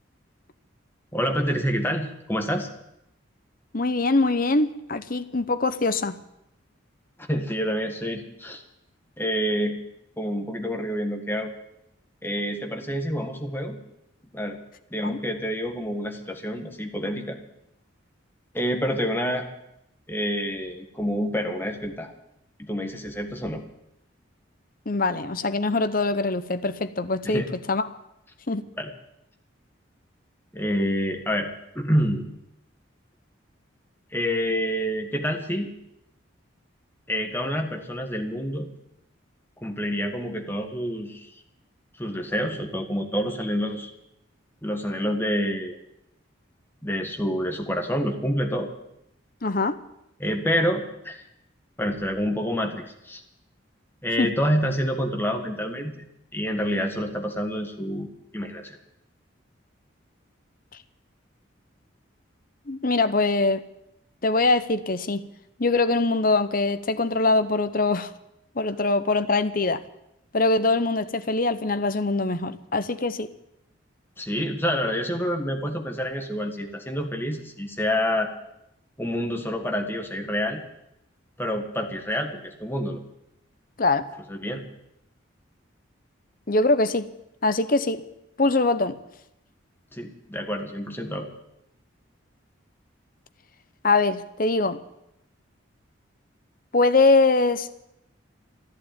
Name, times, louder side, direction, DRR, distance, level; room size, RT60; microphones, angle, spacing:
voice 1, 1.1-2.7 7.3-8.6 9.2-9.8 10.2-11.5 12.2-13.8 14.3-14.6 14.9-17.4 18.5-19.5 20.1-22.1 22.6-23.6 27.2-27.5 28.8-28.9 30.5-31.5 31.7-32.3 34.1-35.7 37.1-38.7 39.6-41.3 42.0-43.9 44.6-45.8 46.8-48.7 50.2-51.2 51.8-53.2 54.0-56.0 56.3-58.8 74.2-78.3 79.0-80.6 81.4-83.0 84.3-84.7 89.9-91.3, equal, 10° left, 3 dB, 1.6 m, -27 dB
voice 2, 3.7-6.1 15.0-15.2 24.9-27.9 28.5-28.6 49.4-49.7 54.2-54.3 62.7-63.6 64.2-65.3 65.6-68.1 68.6-69.8 70.3-73.3 83.8-84.0 86.5-87.1 87.4-88.0 88.4-88.9 93.8-94.8 96.7-97.7, left 3 dB, 45° left, 11 dB, 0.9 m, -23 dB
14.0 x 11.0 x 8.9 m, 0.82 s
head